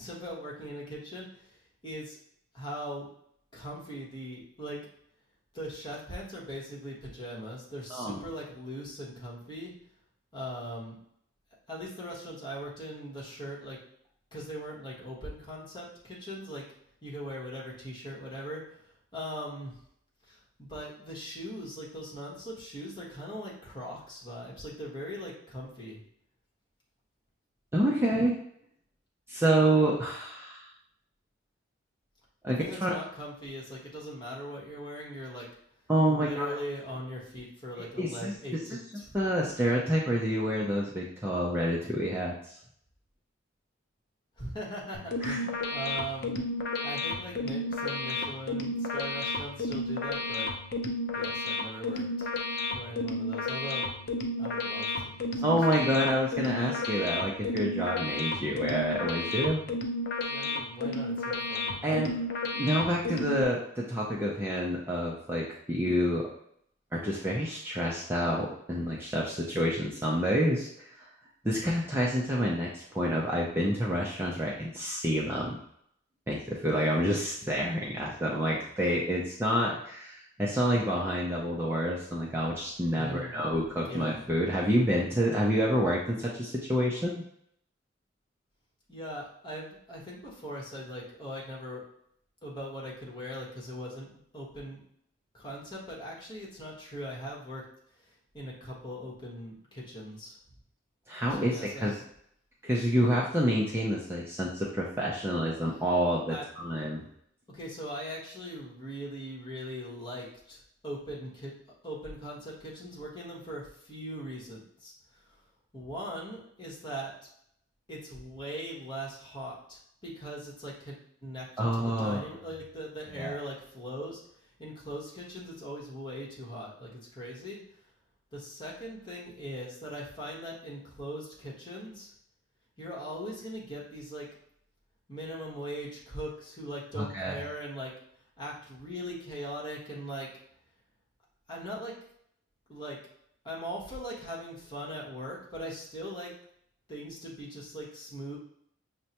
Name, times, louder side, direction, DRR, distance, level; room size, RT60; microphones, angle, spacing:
voice 1, 0.0-2.2 2.5-3.1 3.5-4.8 5.5-9.7 10.3-10.9 11.7-13.8 14.3-16.6 17.0-19.7 20.3-26.0 32.6-35.5 36.1-39.2 44.4-46.4 46.8-50.5 51.1-52.3 52.7-53.9 54.3-55.9 60.3-62.3 82.9-83.4 83.8-84.2 88.9-91.9 92.4-94.8 95.3-97.6 98.0-100.4 101.3-102.0 102.9-103.1 106.3-106.4 107.5-111.5 111.8-115.2 115.7-117.2 117.9-127.6 128.3-132.1 132.8-134.3 135.1-137.9 138.4-140.3 141.5-142.0 142.7-143.0 143.4-146.3 146.9-148.4, equal, 25° left, -4 dB, 1.1 m, -40 dB
voice 2, 7.9-8.2 27.7-28.3 29.3-30.7 32.4-32.9 35.9-36.5 38.0-38.8 39.1-42.5 45.2-45.4 55.4-59.6 61.8-62.2 62.5-66.3 66.9-71.1 71.4-75.6 76.3-87.2 101.1-101.9 102.6-107.0 121.6-122.3 123.2-123.4 137.0-137.4, equal, 15° right, -3 dB, 0.5 m, -28 dB
sound 1, 44.9-63.4, left 2 dB, 60° left, 0.5 m, -32 dB
6.3 x 2.1 x 2.8 m, 0.70 s
head